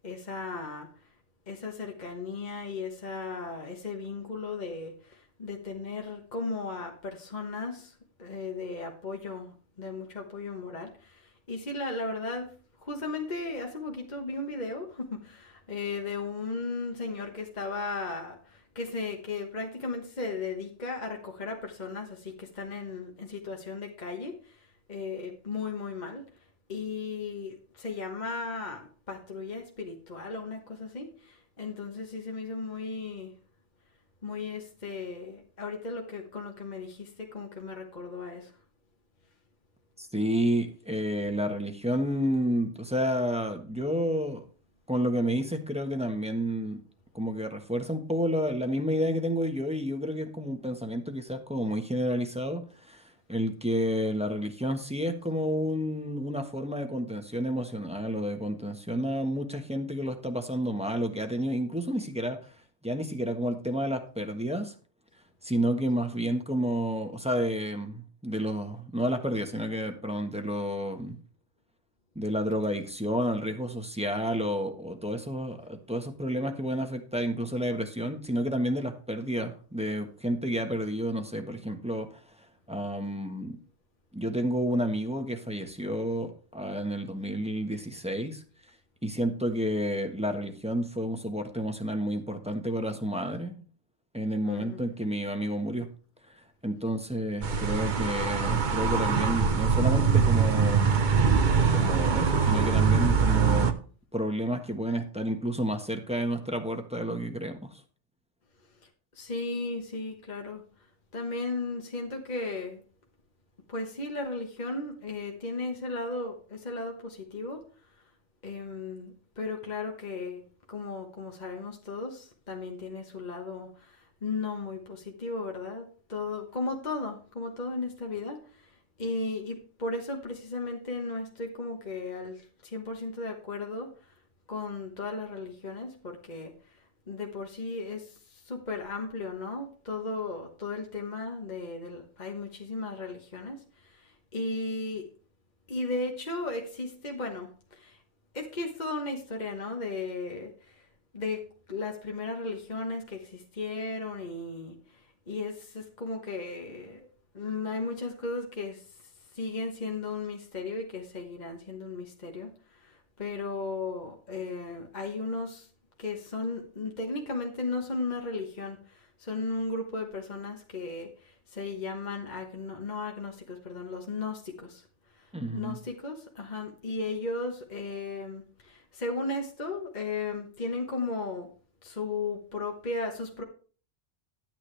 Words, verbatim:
esa, esa cercanía y esa, ese vínculo de, de tener como a personas eh, de apoyo, de mucho apoyo moral. Y sí, la, la verdad, justamente hace poquito vi un video eh, de un señor que estaba, que se, que prácticamente se dedica a recoger a personas así que están en, en situación de calle, eh, muy muy mal, y se llama Patrulla Espiritual o una cosa así. Entonces sí se me hizo muy, muy este, ahorita lo que, con lo que me dijiste como que me recordó a eso. Sí, eh, la religión, o sea, yo con lo que me dices creo que también como que refuerza un poco la, la misma idea que tengo yo, y yo creo que es como un pensamiento quizás como muy generalizado, el que la religión sí es como un- una forma de contención emocional o de contención a mucha gente que lo está pasando mal o que ha tenido, incluso ni siquiera, ya ni siquiera como el tema de las pérdidas, sino que más bien como, o sea, de, de los, no de las pérdidas, sino que, perdón, de los de la drogadicción, el riesgo social o, o todos esos, todos esos problemas que pueden afectar incluso la depresión, sino que también de las pérdidas, de gente que ha perdido, no sé, por ejemplo, am, yo tengo un amigo que falleció ah, en el dos mil dieciséis y siento que la religión fue un soporte emocional muy importante para su madre en el momento en Mm, que mi amigo murió. Entonces, creo que, creo que también, no solamente como como eso, sino que también como problemas que pueden estar incluso más cerca de nuestra puerta de lo que creemos. sí, sí, claro. También siento que, pues sí, la religión eh, tiene ese lado, ese lado positivo. Em, pero claro que, como, como sabemos todos, también tiene su lado no muy positivo, ¿verdad? Todo, como todo, como todo en esta vida. Y, y por eso precisamente no estoy como que al cien por ciento de acuerdo con todas las religiones, porque de por sí es súper amplio, ¿no? Todo, todo el tema de, de- hay muchísimas religiones. Y, y de hecho existe, bueno, es que es toda una historia, ¿no? De, de las primeras religiones que existieron y, y es, es como que mm, hay muchas cosas que siguen siendo un misterio y que seguirán siendo un misterio, pero eh, hay unos que son, técnicamente no son una religión, son un grupo de personas que se llaman, agno- no agnósticos, perdón, los gnósticos. Ujú. Gnósticos, ajá, y ellos, eh, según esto, eh, tienen como su propia, sus propios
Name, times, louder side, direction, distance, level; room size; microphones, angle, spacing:
voice 1, 0.0-0.9 1.5-12.5 12.8-26.3 26.7-33.3 34.2-38.5 94.4-94.9 109.1-110.6 111.1-112.8 113.7-117.7 118.4-134.1 134.5-136.5 137.1-145.1 145.7-148.0 148.3-150.9 151.1-157.1 157.3-159.0 159.3-165.7 166.0-174.9 175.1-181.5 181.8-183.4, left 3 dB, 40° left, 1.4 m, -36 dB
voice 2, 40.0-44.4 44.9-46.8 47.1-53.0 53.3-62.4 62.8-64.7 65.4-71.2 72.1-82.1 82.7-83.6 84.1-88.4 89.0-93.6 94.1-95.9 96.6-100.9 101.7-103.8 104.1-107.7 175.3-175.8, equal, 5° right, 1.2 m, -30 dB
sound 1, 97.4-103.7, right 6 dB, 45° right, 0.9 m, -23 dB
12.0 x 9.2 x 3.3 m
omnidirectional pair, 1.2 m